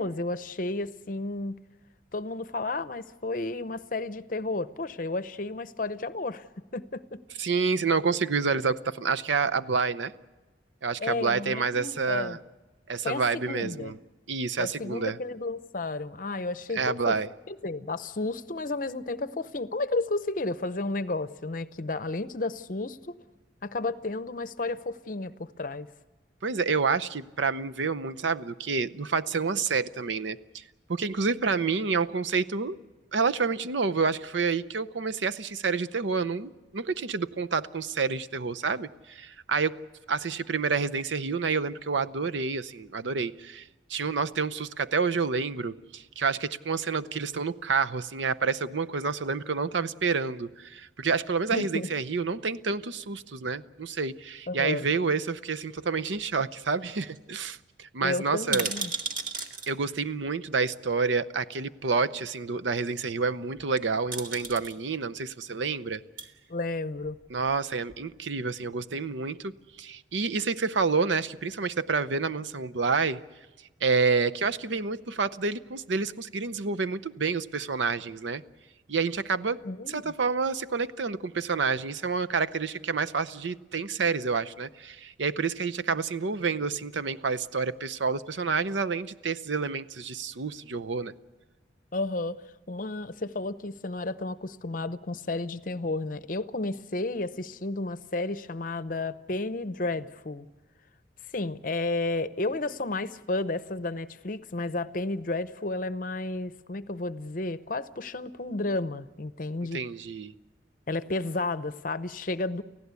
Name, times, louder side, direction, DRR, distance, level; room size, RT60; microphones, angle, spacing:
voice 1, 0.0-1.6 2.1-6.5 6.7-7.2 11.0-12.4 13.0-13.9 14.6-17.2 17.5-23.2 23.6-25.9 51.5-51.9 54.5-54.8 58.0-58.9 66.5-67.2 79.6-80.1 91.9-92.4 92.7-100.5 101.3-109.8 110.9-112.6, left 2 dB, 45° left, 14 dB, 0.7 m, -32 dB
voice 2, 7.4-10.1 10.8-12.4 12.9-14.0 14.3-15.2 16.7-17.3 26.4-30.6 30.9-32.8 33.1-39.8 40.1-58.7 59.7-66.0 67.3-73.2 73.8-78.4 78.9-91.1 109.7-110.3, right 4 dB, 85° right, 13 dB, 0.7 m, -28 dB
sound 1, 55.8-56.4 56.7-56.8 57.0-57.2 57.5-57.6 58.3-59.7 60.9-61.0 63.6-63.8 64.1-64.8 65.9-66.3 66.9-67.6 67.9-68.0, right 4 dB, 45° right, 1.8 m, -34 dB
29.5 x 16.0 x 8.3 m, 1.2 s
head